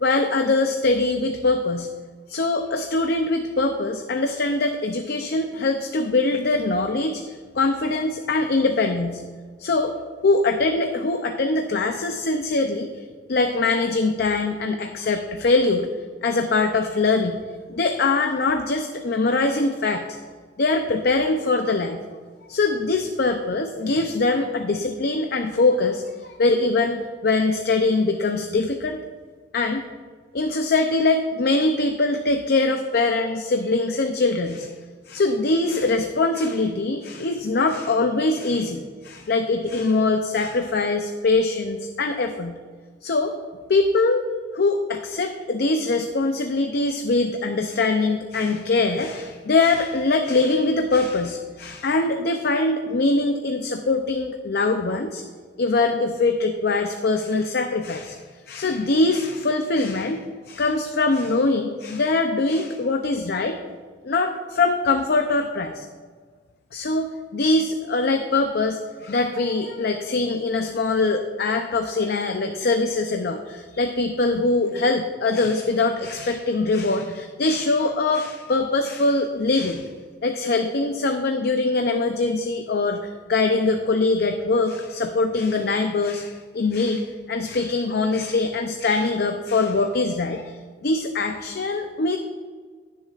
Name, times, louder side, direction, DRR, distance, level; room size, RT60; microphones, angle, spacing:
voice 1, 0.0-1.9 2.3-9.2 9.6-9.9 10.2-12.9 13.3-15.9 16.2-17.4 17.7-20.2 20.6-22.0 22.5-29.0 29.5-29.8 30.3-34.7 35.1-42.6 43.0-43.3 43.7-55.2 55.6-58.2 58.5-63.6 64.0-65.9 66.7-79.9 80.2-90.6 90.8-92.2, left 3 dB, 55° left, 5 dB, 0.5 m, -22 dB
16.5 x 7.2 x 2.5 m, 1.6 s
head